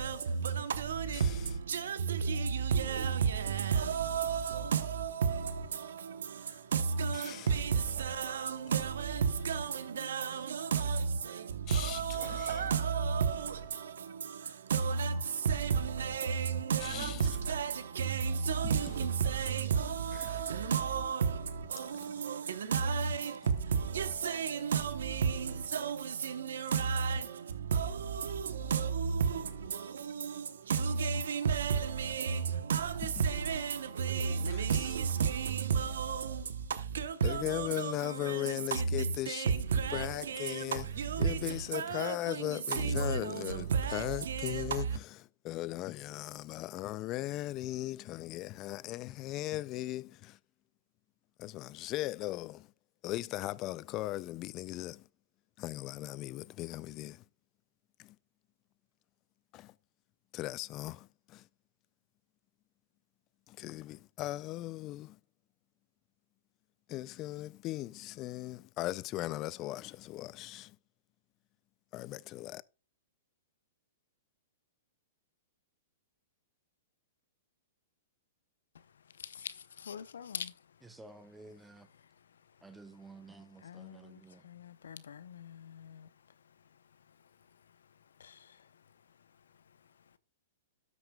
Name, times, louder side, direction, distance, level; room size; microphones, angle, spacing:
voice 1, 0.0-45.0, right 6 dB, 80° right, 0.9 m, -32 dB
voice 2, 7.1-7.5 11.7-12.6 16.8-17.2 20.2-20.4 21.9-22.0 34.1-34.7 37.2-39.5 39.9-40.9 41.2-44.9 45.4-50.4 51.4-52.7 53.0-55.0 55.6-57.2 58.0-58.1 59.5-59.7 60.3-61.4 63.5-65.2 66.9-70.7 71.9-72.6, left 16 dB, 35° left, 0.3 m, -38 dB
voice 3, 79.8-80.5 83.6-86.1 88.2-88.3, left 7 dB, 85° left, 0.6 m, -44 dB
voice 4, 80.8-81.9 82.6-84.4, right 3 dB, 5° right, 0.8 m, -52 dB
13.0 x 6.2 x 2.2 m
hypercardioid pair, 130°, 0 cm